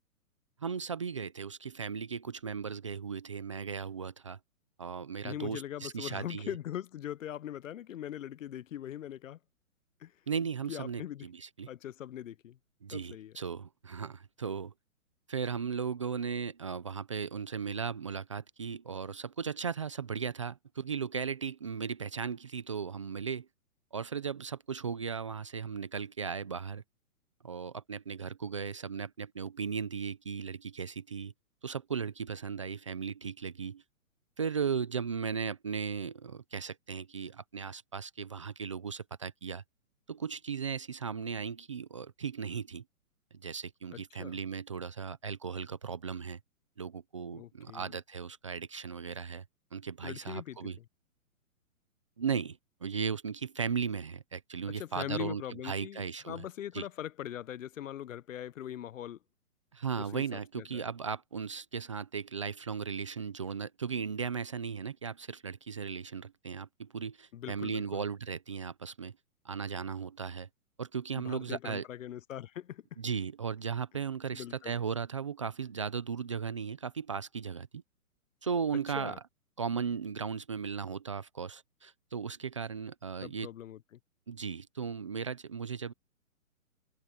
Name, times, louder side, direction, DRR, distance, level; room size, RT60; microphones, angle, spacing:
voice 1, 0.6-4.4 4.8-6.5 10.3-11.7 12.8-14.7 15.3-23.5 23.9-26.8 27.4-31.3 31.6-33.8 34.4-39.6 40.1-42.8 43.4-46.4 46.8-49.4 49.7-50.8 52.2-56.4 56.7-56.9 59.7-69.1 69.4-70.5 70.8-71.8 73.0-77.8 78.4-79.2 79.6-83.5 84.3-85.9, right 6 dB, 25° right, 0.5 m, -36 dB
voice 2, 5.2-9.4 10.0-10.1 10.7-11.3 11.7-12.6 12.9-13.3 43.9-44.4 47.3-47.9 50.0-50.7 54.8-59.2 60.0-60.2 60.6-60.9 67.3-68.0 71.1-73.0 74.3-74.8 79.0-79.2 83.2-83.8, left 11 dB, 65° left, 0.6 m, -41 dB
open air
hypercardioid pair, 160°, 43 cm